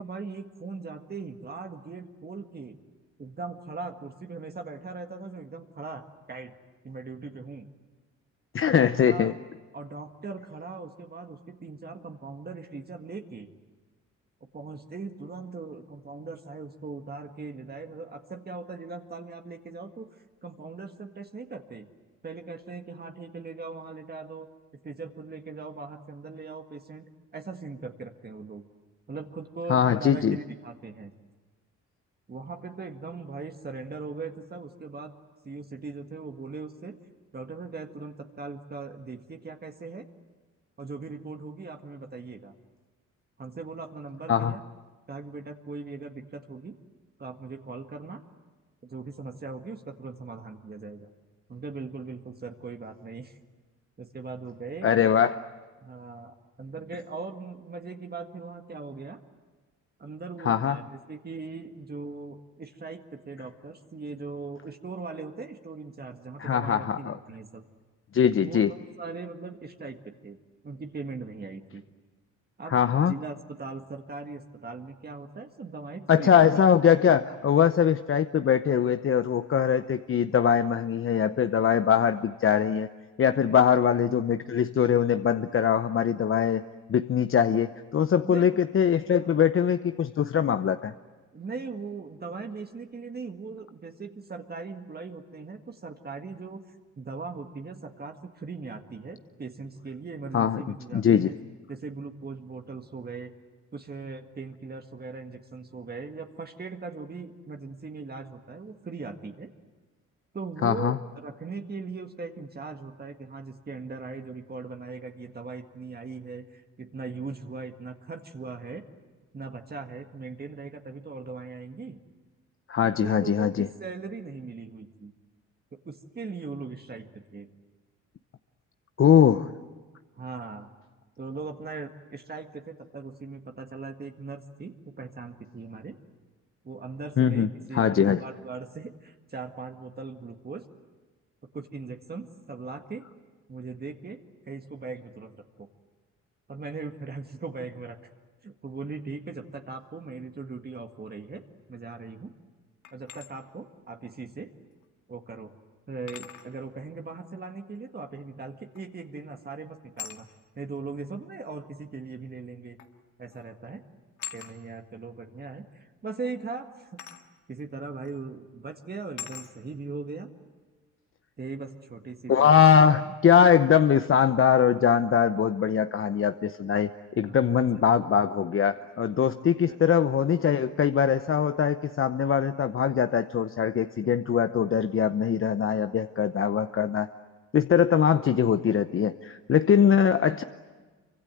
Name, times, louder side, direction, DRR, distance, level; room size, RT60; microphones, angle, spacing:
voice 1, 0.0-2.8 3.2-6.6 6.8-7.7 8.6-9.3 9.7-13.5 14.5-20.1 20.4-21.9 22.2-24.5 24.8-28.6 29.1-31.1 32.3-35.1 35.4-37.0 37.3-40.1 40.8-42.5 43.4-44.6 45.1-46.7 47.2-48.2 48.8-51.1 51.5-53.4 54.0-54.9 55.2-55.3 55.8-59.2 60.0-67.6 68.4-70.4 70.6-71.8 72.6-76.4 88.2-88.5 89.3-89.4 91.3-96.6 97.0-101.3 101.7-103.3 103.7-109.5 110.3-118.9 119.3-122.0 122.8-123.5 123.8-125.1 125.7-127.5 130.1-130.7 131.2-136.0 136.6-140.7 141.5-143.1 143.5-145.3 145.6-145.7 146.5-148.0 148.4-152.3 152.9-154.5 155.1-155.5 155.9-160.3 160.5-162.8 163.2-163.8 164.3-167.0 167.5-170.3 171.4-172.5 173.0-173.1 177.2-177.5 179.7-179.8, right 4 dB, 30° right, 5 dB, 1.8 m, -39 dB
voice 2, 8.5-9.3 29.7-30.4 44.3-44.5 54.8-55.4 60.4-60.8 66.4-67.2 68.1-68.7 72.7-73.1 76.1-82.9 83.2-86.6 86.9-90.9 100.3-100.6 100.9-101.3 110.6-111.0 122.7-123.7 129.0-129.5 137.2-137.5 137.7-138.2 172.3-176.9 177.2-187.1 187.5-190.4, left 8 dB, 45° left, 10 dB, 0.8 m, -22 dB
sound 1, 152.8-153.3 154.8-154.9 156.1-156.5 158.8-159.1 160.0-160.2 161.4-161.5 162.8-163.0 163.3-163.6 164.2-164.6 167.0-167.3 168.1-168.2 169.2-169.5, left 9 dB, 75° left, 2.1 m, -41 dB
26.5 x 24.5 x 9.2 m, 1.3 s
cardioid pair, 90°, 30 cm